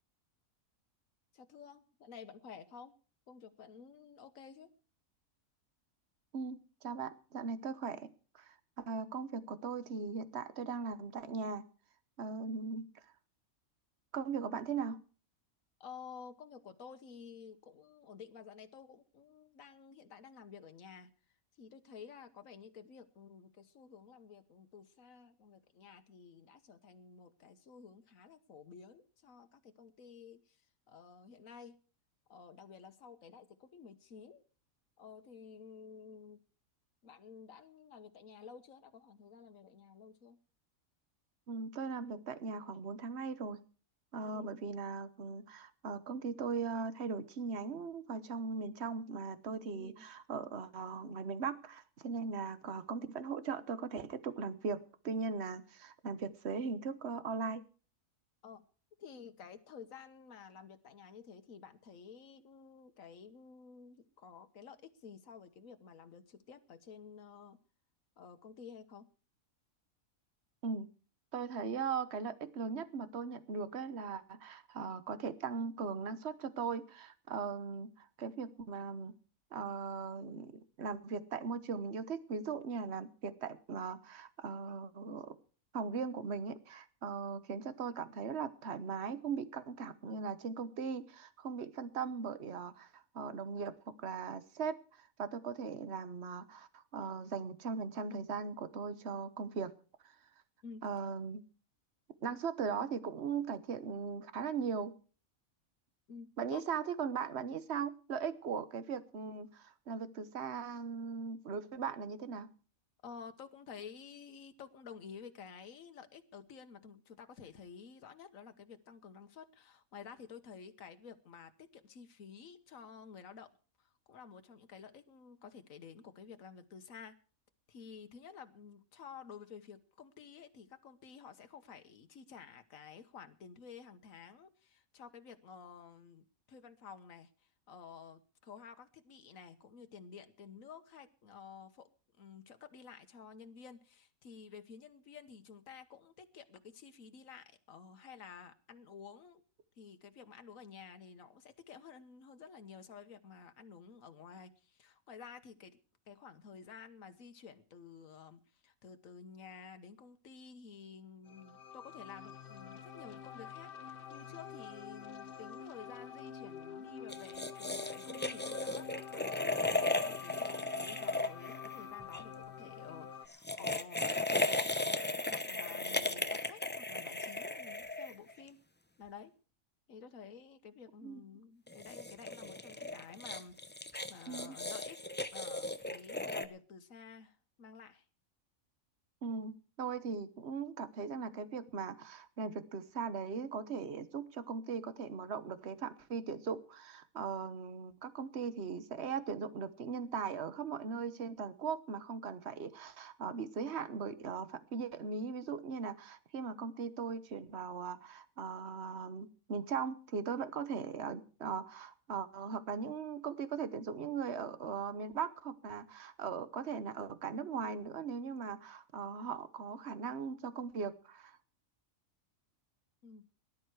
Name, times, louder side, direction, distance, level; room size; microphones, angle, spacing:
voice 1, 1.3-2.9 3.3-4.7 15.8-21.1 21.6-30.6 30.9-31.8 32.3-34.4 35.0-36.4 37.0-40.4 44.3-44.6 49.7-50.1 52.2-52.5 58.4-58.6 59.0-67.6 68.2-69.1 90.0-90.3 100.6-100.8 106.1-106.6 113.0-123.5 123.8-127.2 127.7-141.9 142.2-149.4 149.8-155.8 156.1-178.6 179.0-179.3 179.9-185.0 185.3-188.0 223.0-223.2, left 6 dB, 75° left, 1.6 m, -52 dB
voice 2, 6.3-8.1 8.3-11.6 12.2-12.8 14.1-15.0 41.5-43.6 44.1-54.8 55.0-57.6 70.6-70.9 71.3-79.1 79.5-85.4 85.7-99.7 100.8-101.4 102.2-104.9 106.4-112.5 181.0-181.2 184.3-184.6 189.2-221.4, right 5 dB, 55° right, 1.3 m, -39 dB
sound 1, 161.3-173.3, left 8 dB, 45° left, 1.0 m, -48 dB
sound 2, 167.1-172.2 173.3-178.5 181.7-186.5, left 2 dB, 15° left, 0.4 m, -36 dB
18.0 x 11.5 x 4.8 m
omnidirectional pair, 1.4 m